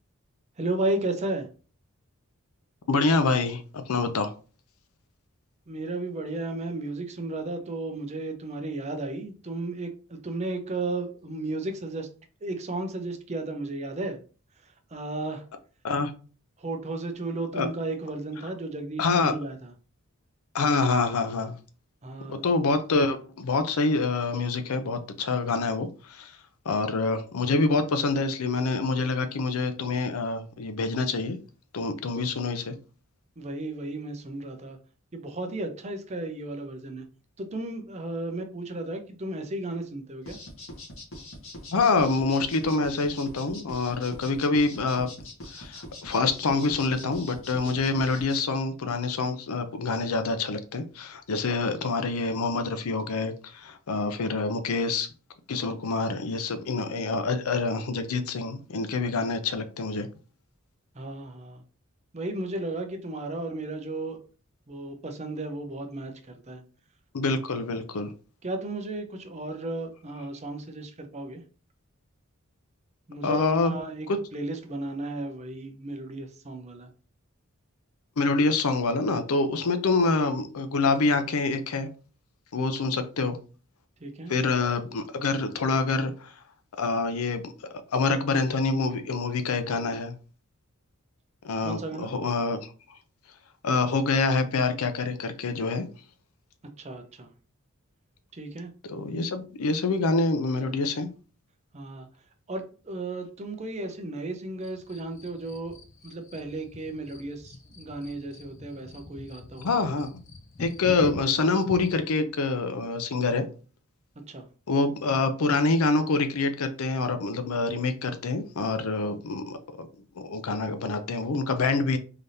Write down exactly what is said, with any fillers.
Hello भाई, कैसा है? बढ़िया भाई। अपना बताओ। मेरा भी बढ़िया है। मैं म्यूज़िक सुन रहा था तो मुझे तुम्हारी याद आई। तुम एक तुमने एक म्यूज़िक सजेस्ट एक सॉन्ग सजेस्ट किया था, मुझे याद है। आ, आ, होठों से छू लो तुम आ, का एक वर्जन था जो जगदीश हाँ, ने गाया था। हाँ, हाँ, हाँ, हाँ। वो हाँ। तो बहुत बहुत सही म्यूजिक है, बहुत अच्छा गाना है वो। और अ, मुझे भी बहुत पसंद है, इसलिए मैंने मुझे लगा कि मुझे तुम्हें अ, ये भेजना चाहिए। तुम तुम भी सुनो इसे। वही वही मैं सुन रहा था। ये बहुत ही अच्छा इसका ये वाला वर्जन है। तो तुम आ, मैं पूछ रहा था कि तुम ऐसे ही गाने सुनते हो क्या? हाँ, मोस्टली तो मैं ऐसा ही सुनता हूँ, और कभी कभी फास्ट सॉन्ग भी सुन लेता हूँ, बट मुझे मेलोडियस सॉन्ग, पुराने सॉन्ग गाने ज़्यादा अच्छा लगते हैं। जैसे तुम्हारे ये मोहम्मद रफ़ी हो गए, अ, फिर मुकेश, किशोर कुमार, ये सब इन अ, अ, जगजीत सिंह, इनके भी गाने अच्छे लगते हैं मुझे। हाँ हाँ। वही मुझे लगा कि तुम्हारा और मेरा जो वो पसंद है वो बहुत मैच करता है। बिल्कुल, बिल्कुल। क्या तुम मुझे कुछ और सॉन्ग सजेस्ट कर पाओगे? मुझे अपना अ, एक कुछ प्लेलिस्ट बनाना है वही मेलोडियस सॉन्ग वाला। मेलोडियस सॉन्ग वाला ना, तो उसमें तुम अ, गुलाबी आंखें एक है, वो सुन सकते हो। ठीक है। फिर अ, अगर थोड़ा अगर आ, ये Amar Akbar Anthony movie movie का एक गाना है। आ, कौन सा गाना? हो, आ, आ, हो गया है प्यार क्या करें करके जो है। अच्छा अच्छा। ठीक है। तो ये सब ये सभी गाने मेलोडियस हैं। हाँ। और अ, तुम कोई ऐसे नए सिंगर्स को जानते हो जो मतलब पहले के मेलोडियस गाने जैसे होते हैं वैसा कोई गाता हो? हाँ, हाँ। एक अ, सनम पुरी करके एक सिंगर है। अच्छा। वो अ, पुराने ही गानों को रिक्रिएट करते हैं, और मतलब रिमेक करते हैं, और अ, वो गाना बनाते हैं, वो उनका बैंड भी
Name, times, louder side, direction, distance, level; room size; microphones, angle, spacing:
voice 1, 0.6-1.5 5.7-12.1 12.4-14.2 14.6-15.4 16.6-19.7 22.0-22.5 33.4-34.8 35.1-37.0 37.4-40.4 60.9-61.6 62.1-64.2 64.7-66.6 68.4-71.4 73.1-74.1 74.3-76.9 84.0-84.3 91.6-92.1 96.8-97.3 98.3-98.7 101.7-102.1 102.5-105.8 106.0-109.7 114.2-114.5, right 2 dB, 30° right, 0.6 m, -34 dB
voice 2, 2.9-4.3 15.8-16.1 17.5-17.7 19.0-19.3 20.5-21.6 22.3-26.3 26.7-31.4 31.7-32.8 41.7-45.1 45.5-55.1 55.5-60.1 67.1-68.1 73.2-73.7 74.1-74.2 78.2-81.9 82.5-83.4 84.3-86.3 86.8-87.5 87.9-90.1 91.4-92.7 93.6-95.9 98.9-101.1 109.6-110.2 110.6-113.5 114.7-119.9 120.2-122.0, left 3 dB, 85° left, 0.6 m, -26 dB
sound 1, 40.2-48.4, left 1 dB, 65° left, 1.6 m, -42 dB
sound 2, 104.6-112.1, left 2 dB, 35° left, 0.5 m, -45 dB
3.9 x 3.3 x 2.7 m
head